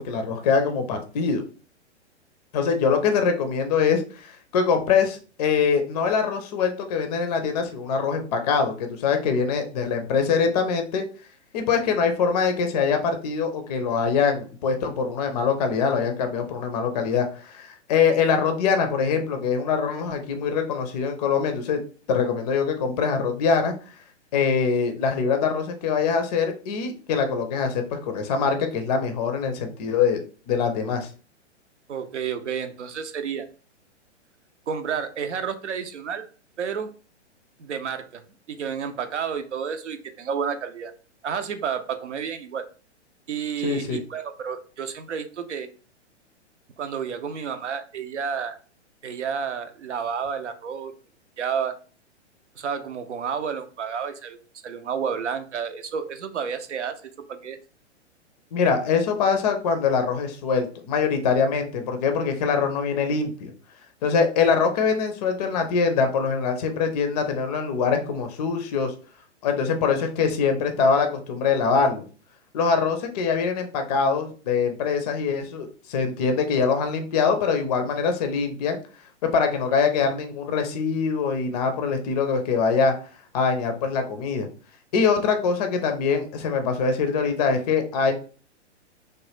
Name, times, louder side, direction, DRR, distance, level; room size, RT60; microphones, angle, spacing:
voice 1, 0.0-1.4 2.5-11.0 11.5-21.8 22.1-23.7 24.3-30.2 30.5-31.1 43.6-44.0 58.5-63.5 64.0-68.9 69.4-72.1 72.5-78.8 79.3-82.9 83.3-84.5 84.9-88.1, left 5 dB, 35° left, 6 dB, 0.5 m, -23 dB
voice 2, 31.9-33.5 34.7-36.2 36.6-36.9 37.6-38.2 38.5-40.9 41.2-42.6 43.3-45.7 46.8-48.6 49.0-50.9 51.4-51.7 52.6-57.0 57.3-57.6, right 7 dB, 75° right, 9 dB, 0.6 m, -30 dB
3.1 x 2.1 x 3.1 m, 0.38 s
figure-of-eight pair, 110°, 36 cm